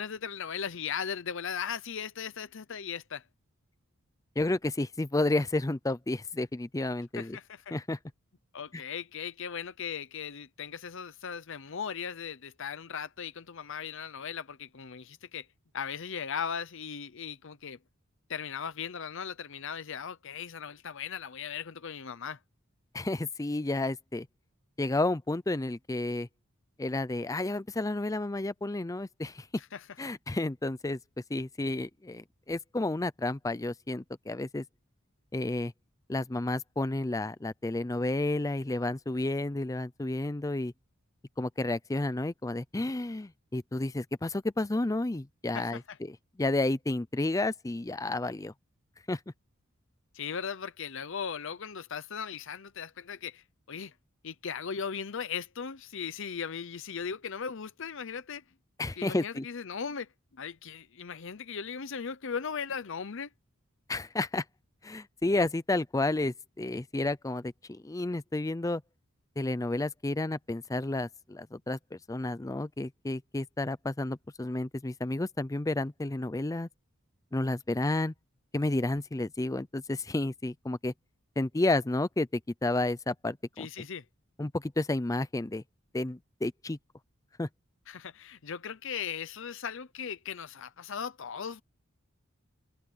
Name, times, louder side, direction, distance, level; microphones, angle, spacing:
voice 1, 0.0-3.2 7.2-7.7 8.5-15.5 15.7-17.8 18.3-22.4 29.6-29.8 45.5-46.0 50.1-53.9 54.2-58.4 59.0-63.3 83.6-84.0 87.9-91.6, left 7 dB, 60° left, 0.7 m, -38 dB
voice 2, 4.4-7.4 7.7-8.0 8.7-8.8 22.9-24.3 24.8-26.3 26.8-29.5 30.0-31.0 31.3-34.6 35.3-35.7 36.1-40.7 41.4-48.5 49.1-49.2 58.8-59.4 63.9-64.4 64.8-68.8 69.4-76.7 77.3-78.1 78.5-80.9 81.4-83.7 84.4-85.6 85.9-86.8 87.4-87.5, left 2 dB, 15° left, 0.5 m, -31 dB
head